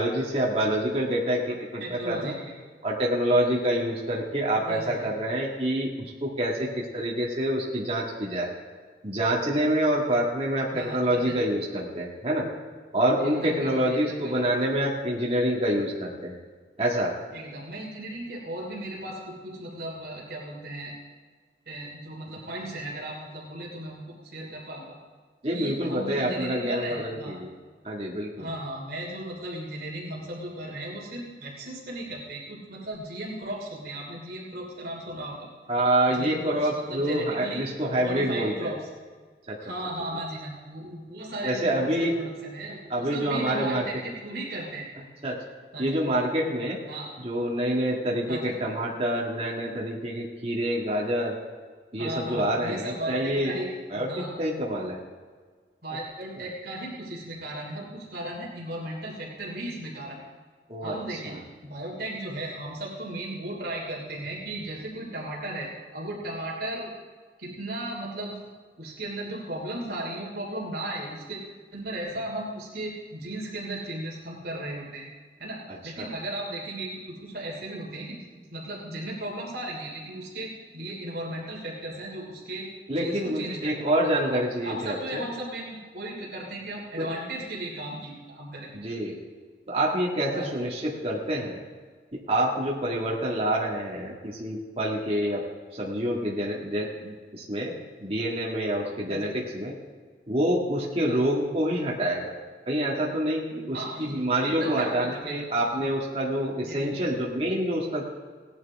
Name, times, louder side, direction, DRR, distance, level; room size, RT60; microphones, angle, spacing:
voice 1, 0.0-2.3 2.8-8.5 9.0-12.5 12.9-16.4 16.8-17.1 25.4-27.5 27.8-28.5 35.7-38.7 39.5-39.6 41.4-42.1 42.9-43.9 45.2-45.4 45.8-46.8 47.2-51.4 51.9-53.5 53.9-55.0 60.7-61.0 61.3-61.4 76.0-76.1 82.9-85.2 87.0-87.1 88.7-89.2 89.7-91.6 92.3-95.4 95.7-97.7 98.0-99.7 100.3-102.3 102.7-108.0, right 1 dB, 35° right, -4 dB, 1.9 m, -27 dB
voice 2, 1.8-2.5 4.7-5.1 6.6-6.7 10.7-11.4 13.2-14.5 17.3-20.9 21.7-25.0 25.5-27.3 28.4-35.5 36.1-37.6 38.0-38.9 39.6-44.9 45.7-46.0 46.9-47.1 48.3-48.5 52.0-53.7 53.9-54.3 55.8-60.2 60.8-61.4 61.6-66.9 67.4-68.4 68.8-71.4 71.7-75.1 75.4-83.8 84.2-84.4 84.6-88.7 90.3-90.6 99.1-99.4 101.0-101.2 103.7-105.4 105.7-105.8 106.6-107.1, right 1 dB, 60° right, -3 dB, 3.0 m, -36 dB
18.0 x 11.0 x 3.6 m, 1.5 s
head